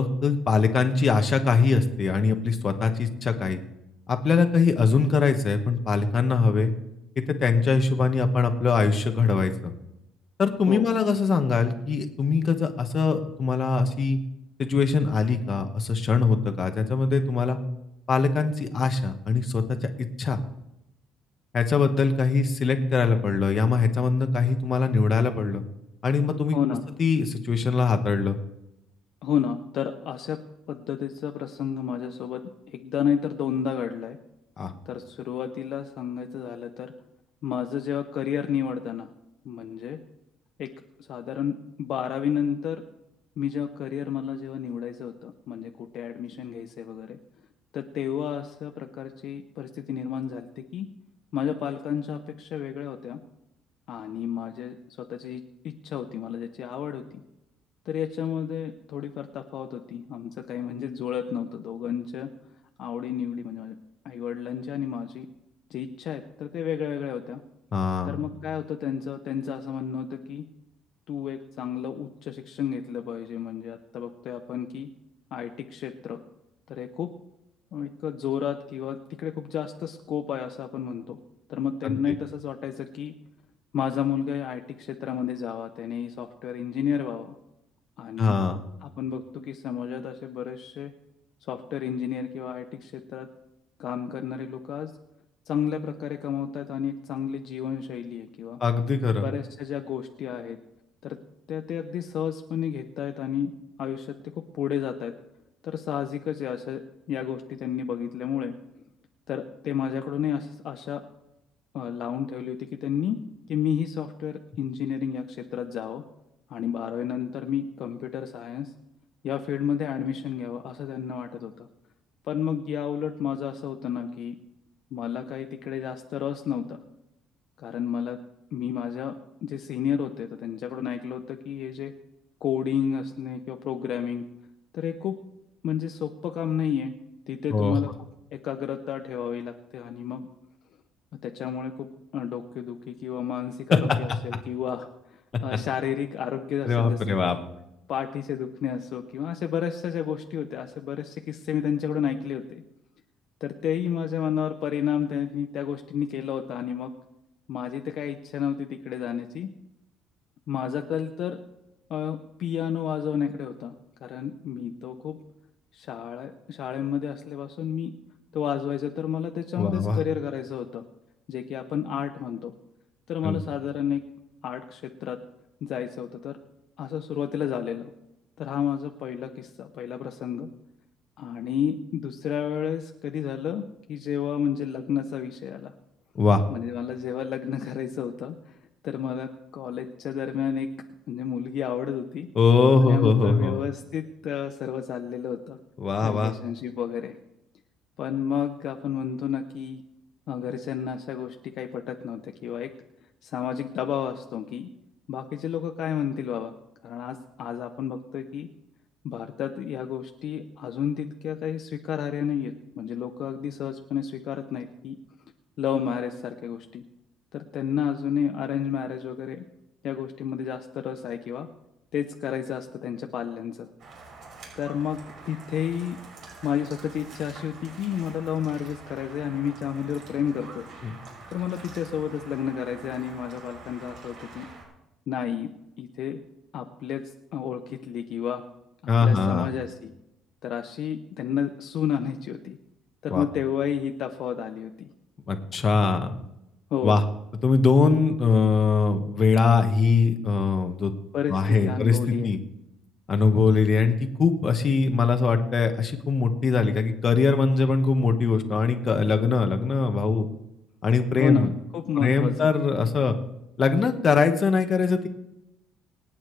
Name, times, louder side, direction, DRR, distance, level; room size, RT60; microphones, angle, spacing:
voice 1, 0.0-3.6 4.1-6.7 7.2-9.7 10.4-14.2 14.6-17.6 18.1-20.4 21.5-25.6 26.0-26.6 27.0-28.4 34.6-34.7 67.7-68.2 81.8-82.2 88.2-88.6 98.6-99.3 137.5-137.8 143.7-144.2 146.6-147.4 169.6-170.0 173.2-173.4 186.1-186.4 192.3-193.6 195.8-196.3 230.8-231.0 238.9-239.5 243.1-243.2 245.3-246.1 246.8-247.0 247.4-250.9 251.3-252.4 253.1-260.3 260.8-261.5 262.0-263.2 263.6-265.1, left 5 dB, 35° left, 7 dB, 1.4 m, -22 dB
voice 2, 26.5-26.8 29.2-30.4 30.7-32.4 32.7-34.2 34.9-36.9 37.4-39.1 39.4-40.0 40.6-40.7 41.1-42.8 43.4-47.2 47.7-50.9 51.3-53.2 53.9-57.0 57.9-62.3 62.8-63.7 64.0-65.3 65.7-67.4 68.0-70.4 71.1-74.9 75.3-76.2 76.7-77.1 77.7-81.2 81.5-83.1 83.7-87.4 88.0-88.4 88.8-90.9 91.5-93.3 93.8-94.9 95.5-98.6 99.2-100.6 101.0-101.2 101.5-103.5 103.8-104.2 104.5-105.1 105.6-106.8 107.1-108.5 109.3-111.0 111.7-113.2 113.5-116.0 116.5-118.7 119.2-121.7 122.3-124.3 124.9-126.8 127.6-128.2 128.5-129.1 129.4-131.9 132.4-134.2 134.7-135.2 135.6-136.9 137.3-138.1 138.4-140.2 141.2-144.9 145.4-147.4 147.9-152.6 153.4-156.9 157.5-159.5 160.5-161.4 161.9-163.7 164.0-165.2 165.7-167.9 168.3-170.8 171.3-172.5 173.1-174.0 174.4-175.2 175.6-176.4 176.8-177.9 178.4-180.5 181.2-185.7 186.5-188.4 188.8-190.7 191.1-192.3 192.8-195.6 196.0-197.2 198.0-199.8 200.3-202.7 203.2-204.7 205.1-206.5 206.8-208.5 209.0-215.0 215.6-216.8 217.3-219.4 219.8-221.5 221.9-223.7 224.6-225.0 225.3-226.0 226.4-230.7 231.3-234.5 235.1-235.5 235.8-236.2 236.5-237.0 237.3-238.4 238.8-239.9 240.4-242.6 243.0-244.9 246.7-247.0 251.1-252.3 261.2-262.5, left 8 dB, 60° left, 5 dB, 0.8 m, -31 dB
sound 1, 223.8-234.6, right 3 dB, 60° right, 5.6 m, -46 dB
26.0 x 8.9 x 3.3 m, 0.87 s
cardioid pair, 130°, 0 cm